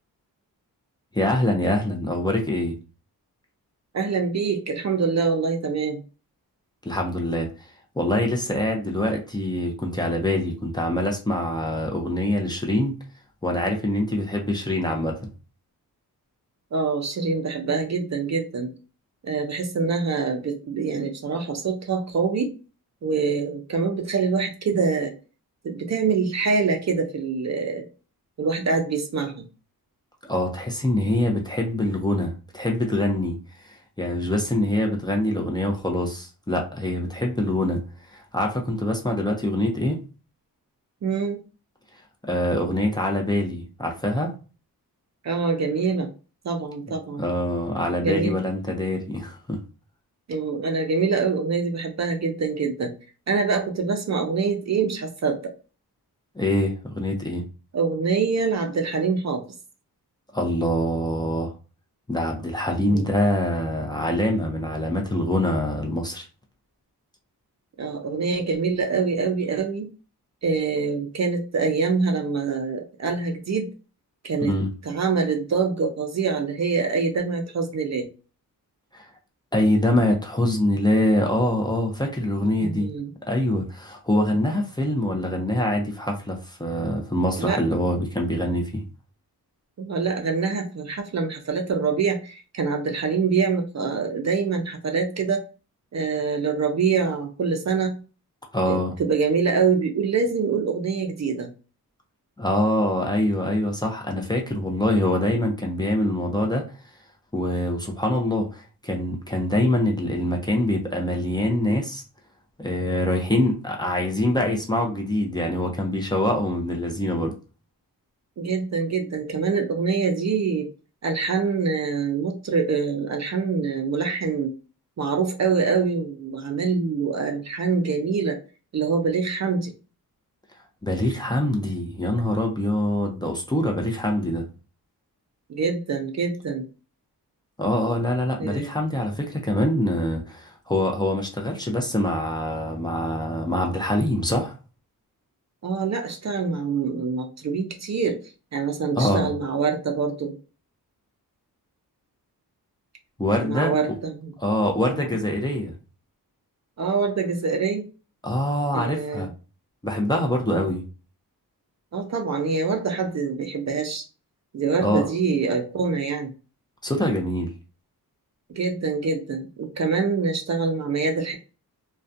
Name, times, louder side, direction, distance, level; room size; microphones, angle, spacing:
voice 1, 1.1-2.8 6.8-7.7 8.0-13.0 13.4-15.3 30.3-37.8 38.1-40.0 42.2-44.3 47.2-49.6 56.3-57.4 60.3-61.5 62.1-66.3 74.4-74.7 78.9-79.1 79.5-82.9 83.3-88.8 98.5-98.9 102.4-106.7 107.3-112.0 112.6-117.3 130.8-134.4 137.6-144.6 149.0-149.3 153.2-154.0 154.4-155.7 158.2-159.3 159.8-160.8 164.8-165.1 166.8-167.5, left 1 dB, 10° left, 0.6 m, -24 dB
voice 2, 3.9-6.0 16.7-18.8 19.2-22.5 23.0-25.1 25.6-27.8 28.4-29.5 41.0-41.4 45.2-46.1 46.4-47.2 48.0-48.3 50.3-52.9 53.3-55.5 57.7-59.4 62.9-63.0 67.8-69.9 70.4-73.7 74.2-74.5 74.9-78.1 82.6-83.1 87.4-87.6 89.8-95.4 95.9-98.0 98.7-101.5 118.4-120.7 121.0-124.5 125.0-128.4 128.7-129.7 135.5-136.7 138.4-138.7 145.6-148.2 148.5-150.4 153.4-154.3 154.9-155.1 156.8-157.9 158.7-159.3 160.5-160.7 161.9-164.1 164.5-166.3 168.5-171.4, right 5 dB, 45° right, 0.5 m, -25 dB
2.3 x 2.2 x 2.6 m
cardioid pair, 70°, 39 cm